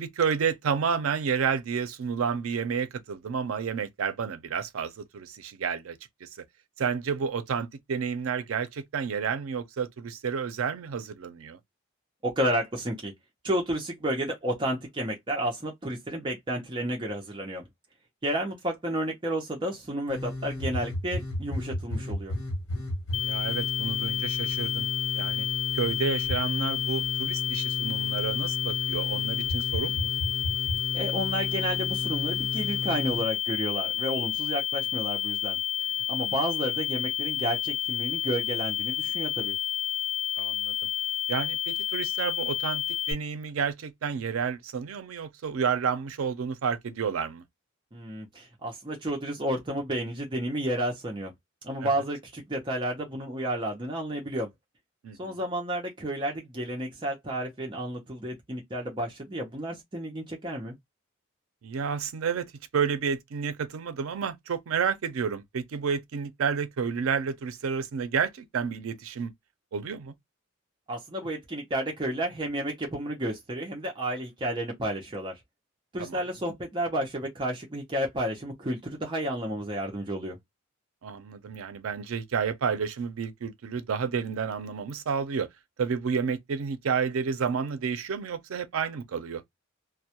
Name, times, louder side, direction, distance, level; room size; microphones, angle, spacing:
voice 1, 0.0-6.3 6.8-11.6 23.2-24.9 25.1-25.5 25.7-30.1 40.4-40.7 41.3-47.4 51.8-51.9 55.0-55.3 61.6-62.5 62.7-69.3 69.7-70.1 76.0-76.2 81.0-85.5 85.8-89.4, right 6 dB, 90° right, 0.4 m, -30 dB
voice 2, 12.2-13.1 13.4-17.6 18.2-22.4 30.9-35.6 36.1-39.5 47.9-51.3 51.6-54.5 55.2-60.8 70.9-75.4 75.9-80.4, right 1 dB, 25° right, 0.5 m, -31 dB
sound 1, 20.1-33.2, left 1 dB, 85° left, 0.9 m, -34 dB
sound 2, 23.1-43.1, left 11 dB, 55° left, 0.5 m, -30 dB
2.2 x 2.0 x 2.8 m
head